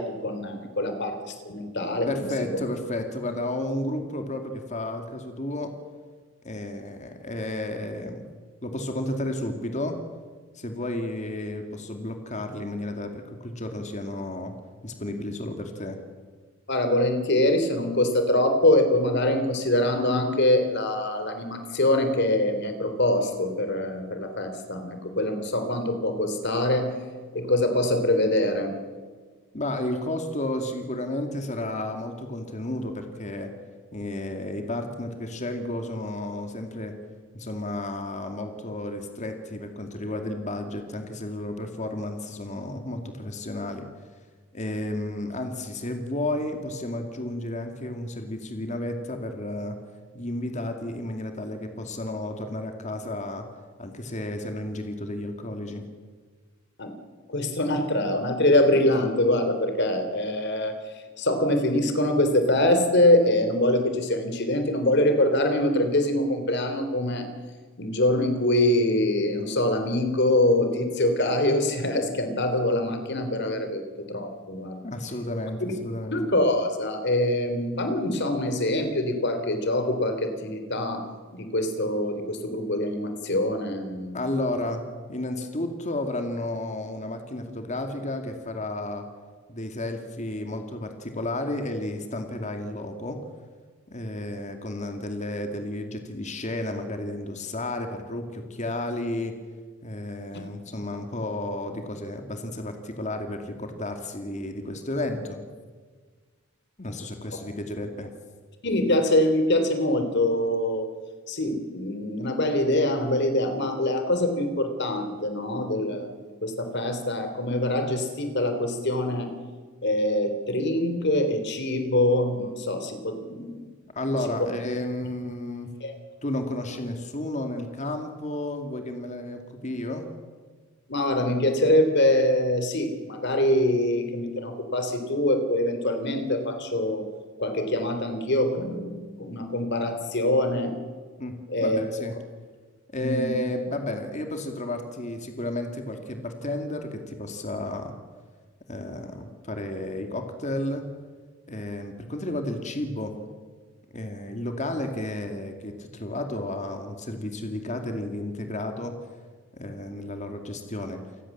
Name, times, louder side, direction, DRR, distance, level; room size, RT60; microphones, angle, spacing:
voice 1, 0.0-2.3 16.7-27.0 27.3-28.7 56.8-56.9 57.3-60.7 61.2-67.3 67.8-74.8 75.6-75.7 76.1-84.2 108.6-110.9 111.3-119.3 119.8-123.5 125.8-125.9 130.9-137.1 137.4-140.7 141.5-141.8 143.0-143.3, left 1 dB, 55° left, 8 dB, 3.5 m, -24 dB
voice 2, 2.1-5.7 6.4-8.3 8.6-10.0 10.5-14.5 14.8-16.0 29.5-33.5 33.9-36.9 37.3-43.9 44.5-49.8 50.1-53.4 53.8-55.8 74.8-76.2 84.1-84.8 85.1-89.0 89.5-93.2 93.9-99.3 99.8-105.4 106.8-108.1 123.9-125.7 126.2-130.1 141.2-141.3 141.6-142.1 142.9-147.9 148.7-150.8 151.5-153.1 153.9-158.9 159.5-161.0, left 1 dB, 35° left, 5 dB, 2.4 m, -32 dB
28.5 x 20.5 x 7.4 m, 1.5 s
head